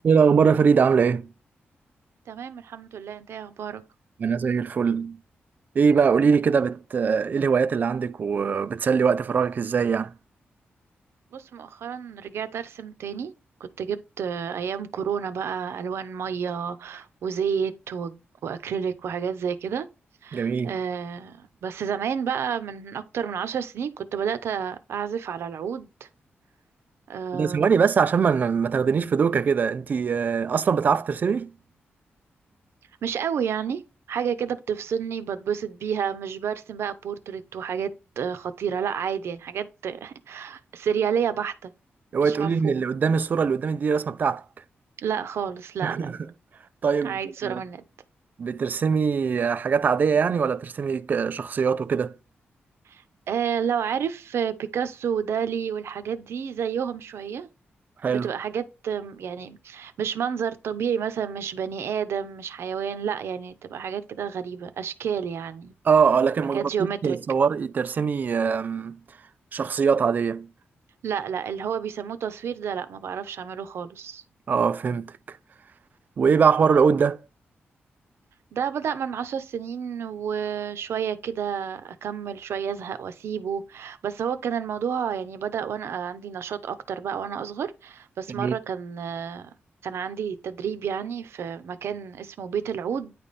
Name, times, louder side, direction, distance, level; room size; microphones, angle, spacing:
voice 1, 0.0-1.3 4.2-5.2 5.8-10.1 20.3-20.7 27.3-31.5 42.1-44.4 45.8-46.2 46.8-47.6 48.4-52.1 58.0-58.3 65.9-69.0 69.5-70.5 74.5-75.4 76.2-77.2 88.3-88.5, right 6 dB, 45° right, 0.4 m, -22 dB
voice 2, 2.3-3.8 11.3-13.3 13.6-18.1 18.4-19.9 20.2-26.1 27.1-27.8 33.0-33.8 34.1-41.7 42.1-42.8 45.0-46.1 47.0-47.8 52.9-57.5 58.1-65.7 66.5-67.2 71.0-74.2 78.5-89.5 89.8-93.1, right 7 dB, 90° right, 0.7 m, -30 dB
9.7 x 3.4 x 4.2 m
wide cardioid pair, 165°, 4 cm